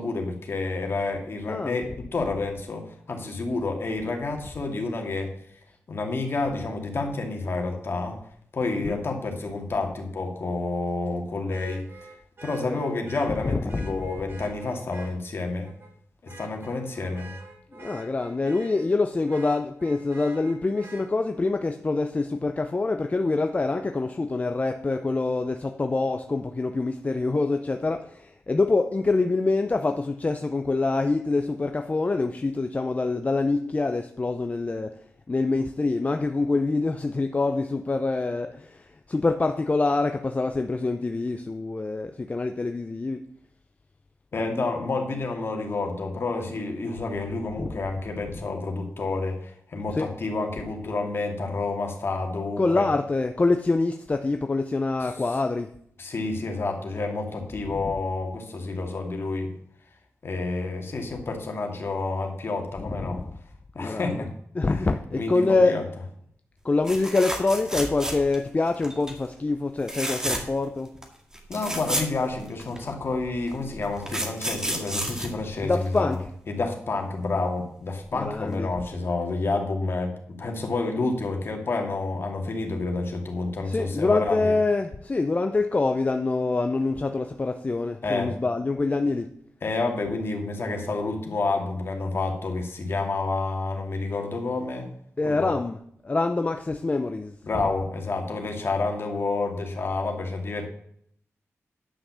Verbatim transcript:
pure perché era il ra- Ah, è tuttora penso, anzi sicuro, è il ragazzo di una che, un'amica, diciamo, di tanti anni fa in realtà, poi in mhm. realtà ho perso contatti un po' co- con lei, però sapevo che già veramente tipo vent'anni fa stavano insieme e stanno ancora insieme. Ah, grande. Lui io lo seguo da, penso, da- dalle primissime cose, prima che esplodesse il supercafone, perché lui in realtà era anche conosciuto nel rap, quello del sottobosco, un pochino più misterioso, eccetera. E dopo, incredibilmente, ha fatto successo con quella hit del supercafone, ed è uscito, diciamo, dal- dalla nicchia ed è esploso nel, nel mainstream. Anche con quel video, se ti ricordi, super, eh, super particolare che passava sempre su M T V, su, eh, sui canali televisivi. Eh, no, mo il video non me lo ricordo, però sì, io so che lui comunque è anche, penso, produttore, è molto Sì. attivo anche culturalmente a Roma, sta Con dovunque. l'arte, collezionista tipo, colleziona quadri. Sì, sì, esatto, cioè è molto attivo, questo sì lo so di lui. Eh, sì, sì, è un personaggio al piotta, come no? Grande. E con, Mitico eh, pirata. con la musica elettronica hai qualche... ti piace un po', ti fa schifo, cioè, c'hai qualche rapporto? No, guarda, mi piace, mi piacciono un sacco i... come si chiamano questi francesi? Vabbè, sono tutti francesi, Daft mi Punk, sembra. I Daft Punk, bravo. Daft Punk come grandi. no, ci sono degli album, eh, penso poi che l'ultimo, perché poi hanno, hanno finito, credo, a un certo punto, non so Sì, se separati. durante, sì, durante il Covid hanno, hanno annunciato la separazione, se non mi Eh, sbaglio, in quegli anni lì. E vabbè, quindi mi sa che è stato l'ultimo album che hanno fatto che si chiamava, non mi ricordo come, Eh, quello, RAM, Random Access Memories. bravo, esatto, quello che c'ha Around the World, c'ha, vabbè, c'ha diversi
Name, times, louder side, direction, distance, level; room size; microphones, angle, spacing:
voice 1, 0.0-5.3 5.9-8.2 8.5-12.1 12.4-15.7 16.2-17.3 44.3-52.9 56.0-59.5 60.2-63.2 63.7-64.3 64.7-65.8 71.5-76.2 76.5-84.5 88.0-88.4 89.6-94.9 95.2-95.6 97.4-100.7, left 3 dB, 50° left, 2.4 m, -29 dB
Vehicle horn car horn honking, 8.7-8.8 11.5-15.1 15.6-15.9 16.3-18.9 19.3-21.0 22.9-23.0, right 3 dB, 50° right, 2.9 m, -46 dB
voice 2, 13.4-14.0 17.7-34.9 35.3-43.2 47.6-47.7 49.9-50.1 52.6-55.7 62.9-63.3 63.8-64.2 64.5-65.8 66.6-70.9 75.6-76.3 78.1-78.7 83.6-89.3 95.2-95.8 96.0-97.4, left 3 dB, 30° left, 0.6 m, -25 dB
sound 1, 66.8-68.5 68.8-69.2 69.8-70.7 71.0-71.1 71.3-72.8 73.6-76.1 78.1-78.2 78.5-78.6, right 1 dB, 10° right, 2.1 m, -31 dB
9.9 x 5.8 x 7.0 m
wide cardioid pair, 105°, 5 cm